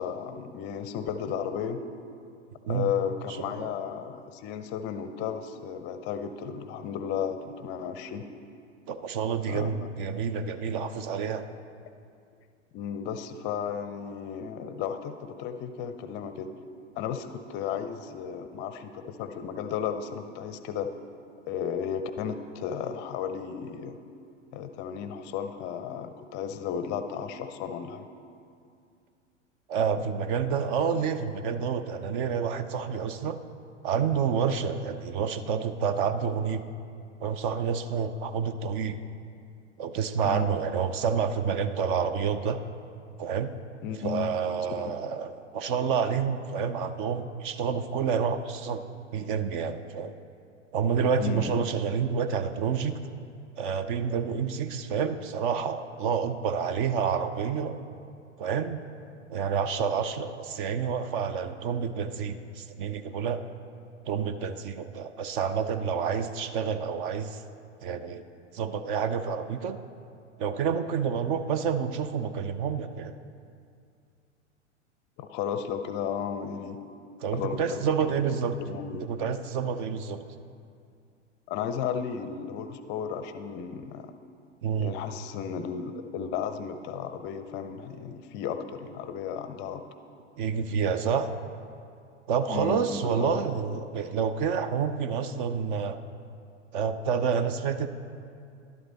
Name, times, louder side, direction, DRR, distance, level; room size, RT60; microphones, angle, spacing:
voice 1, 0.0-1.8 2.7-8.2 9.5-9.7 12.7-16.5 16.9-20.9 21.5-24.0 24.5-28.1 40.2-40.5 43.8-44.3 51.2-51.4 75.2-76.8 77.3-78.2 78.6-79.1 81.5-84.1 84.8-89.8 92.5-93.4, left 8 dB, 30° left, 9 dB, 0.5 m, -34 dB
voice 2, 3.4-3.7 8.9-11.5 29.7-33.4 33.8-36.6 37.2-39.0 39.8-42.6 43.2-43.5 44.0-48.8 49.1-50.1 50.7-53.0 53.6-57.8 58.4-58.8 59.3-63.4 64.0-67.4 67.8-68.3 68.5-69.8 70.4-73.1 77.2-78.6 79.0-80.2 84.6-85.0 90.4-91.3 92.3-96.0 96.7-97.9, right 6 dB, 45° right, 11 dB, 0.6 m, -28 dB
12.0 x 11.0 x 4.0 m, 2.4 s
figure-of-eight pair, 95°, 37 cm